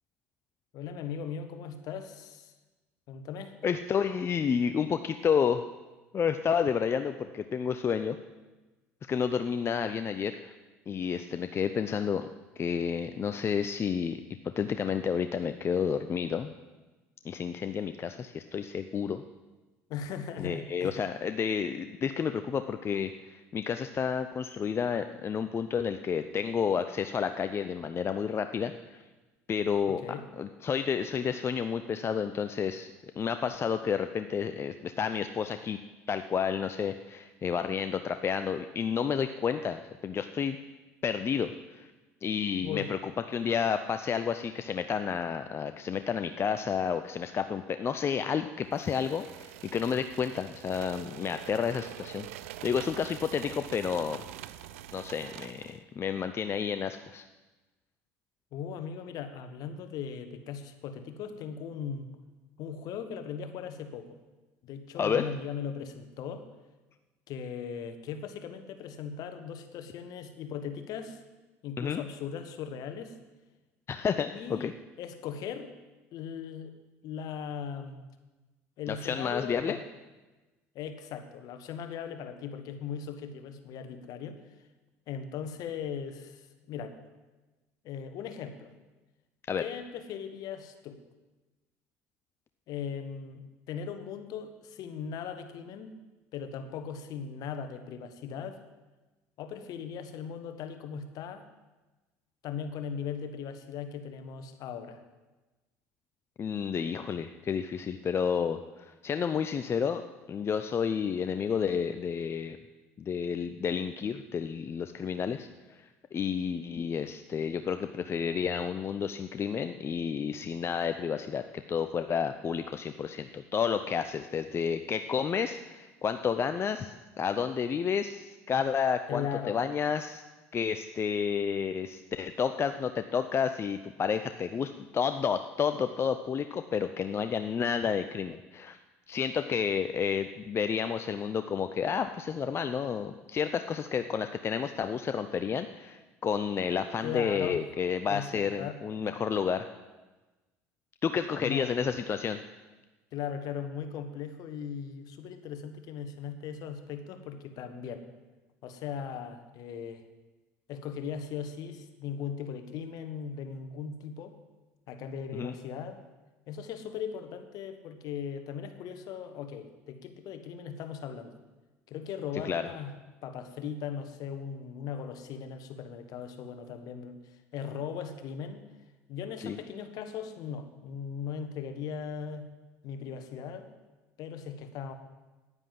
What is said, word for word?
Hola, mi amigo mío, ¿cómo estás? Cuéntame. Estoy un poquito, eh, estaba debrayando porque tengo sueño. Es que no dormí nada bien ayer y este me quedé pensando que no sé si hipotéticamente ahorita me quedo dormido y se incendia mi casa, si estoy seguro de, eh, o sea, de, de- es que me preocupa porque mi casa está construida en un punto en el que tengo acceso a la calle de manera muy rápida, Ok. pero ah, soy de, soy de sueño muy pesado, entonces me ha pasado que de repente eh, está mi esposa aquí tal cual, no sé, eh, barriendo, trapeando, y, y no me doy cuenta, o sea, yo estoy perdido y me Uy, preocupa que un día pase algo así, que se metan a, a- que se metan a mi casa o que se me escape un pe, no sé, algo, que pase algo y que no me dé cuenta, o sea, me aterra esa situación. Te digo, es un caso hipotético, pero no sé, me, me mantiene ahí en ascuas. uh, amigo, mira, hablando de, de casos hipotéticos, tengo un, un juego que lo aprendí a jugar hace poco. De hecho, A una ver. amiga me lo presentó, que, que es básicamente presentar dos situaciones hipotéticas, incluso Ujú. absurdas, surreales, Ok. y escoger l- la, el ¿La opción más escenario viable? o... Exacto, la opción más viable para ti, porque es muy subjetivo, es muy arbitrario. Entonces, mira, eh, un ejemplo. A ver. ¿Qué preferirías tú? Em, ¿tener un mundo sin nada de crimen, pero tampoco sin nada de privacidad? ¿O preferirías el mundo tal y como está, también con el nivel de privacidad que tenemos ahora? Mm, de híjole, qué difícil, pero siendo muy sincero, yo soy enemigo de, de, del delinquir, de los criminales, y este, yo creo que preferiría un mundo sin crimen y sin nada de privacidad, que todo fuera público cien por ciento. Todo lo que haces, desde qué comes, cuánto ganas, a dónde vives, cada cuánto te Claro. bañas, que este, si te tocas, no te tocas, si tu pareja te gusta, todo, todo, todo público, pero que no haya nada de crimen. Siento que eh, veríamos el mundo como que, ah, pues es normal, ¿no? Ciertas cosas que con las que tenemos tabú se romperían con el afán de Claro, que va a es ser verdad. un mejor lugar. ¿Tú qué escogerías en No, esa situación? claro, claro, muy complejo y súper interesante que mencionaste esos aspectos porque también, o sea, eh, escogería sí o sí s- ningún tipo de crimen, de ningún tipo, a cambio de Ujú. privacidad. Eso sí es súper importante porque también es curioso, ok, ¿de qué tipo de crimen estamos hablando? Creo que Sí, robar claro. unas papas fritas, no sé, un- una golosina en el supermercado, eso bueno, también es robo, es crimen. Yo en esos Sí. pequeños casos no, no entregaría mi privacidad, pero si es que está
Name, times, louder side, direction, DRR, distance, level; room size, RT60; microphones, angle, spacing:
voice 1, 0.7-2.5 3.1-3.6 19.9-20.9 29.9-30.3 42.6-42.9 58.5-62.1 62.6-64.2 64.6-66.5 67.3-71.2 71.6-73.2 74.3-75.8 76.1-76.7 77.0-78.0 78.8-79.8 80.7-84.4 85.1-87.0 87.8-88.7 89.6-91.0 92.7-96.0 96.3-98.6 99.4-101.4 102.4-105.0 129.1-129.6 147.0-147.6 148.1-148.8 151.4-151.7 153.1-158.1 158.6-160.1 160.7-164.4 164.9-166.0 166.5-171.3 171.9-172.9 173.2-178.7 179.1-182.5 182.8-183.7 184.2-184.9, left 7 dB, 60° left, 8 dB, 1.4 m, -38 dB
voice 2, 3.6-5.6 6.1-8.2 9.1-10.5 10.9-12.2 12.6-14.2 14.6-16.5 17.2-19.2 20.4-29.0 29.5-30.0 30.4-35.8 36.1-40.6 41.0-41.9 42.2-43.0 43.3-52.3 52.6-54.2 54.9-57.2 65.0-65.2 71.8-72.0 73.9-74.7 78.9-79.8 89.5-89.6 106.4-110.0 110.3-112.6 113.0-115.5 116.1-121.4 121.7-130.2 130.5-138.8 139.1-149.7 151.0-152.4 165.3-165.5 172.4-172.6 179.4-179.6, left 7 dB, 35° left, 9 dB, 0.6 m, -30 dB
sound 1, 48.7-55.8, right 13 dB, 80° right, 0.5 m, -45 dB
9.8 x 9.8 x 7.6 m, 1.2 s
hypercardioid pair, 75°, 7 cm